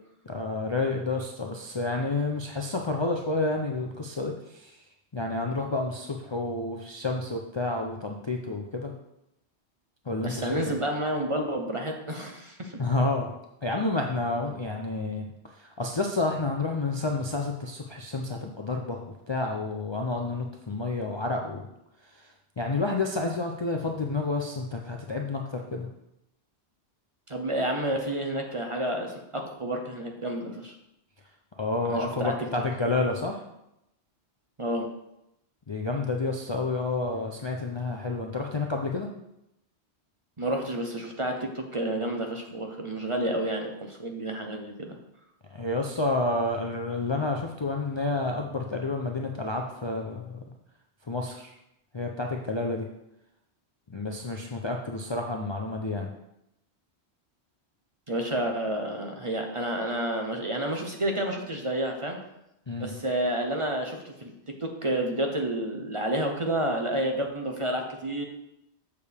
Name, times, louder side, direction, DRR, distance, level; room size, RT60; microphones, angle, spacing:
voice 1, 0.3-4.8 5.1-8.9 10.1-10.5 12.8-13.3 13.6-15.3 15.6-21.7 22.1-22.3 22.6-25.9 31.6-33.4 35.7-39.1 45.5-50.4 51.1-51.5 51.9-52.9 53.9-56.1 62.7-62.9, left 2 dB, 35° left, 1 dB, 0.5 m, -30 dB
voice 2, 10.2-12.8 27.3-30.7 31.9-32.3 34.6-34.9 40.4-45.0 58.1-62.2 62.8-64.3 64.6-68.2, right 1 dB, 30° right, 2 dB, 0.8 m, -30 dB
6.9 x 6.7 x 3.4 m, 0.85 s
omnidirectional pair, 1.1 m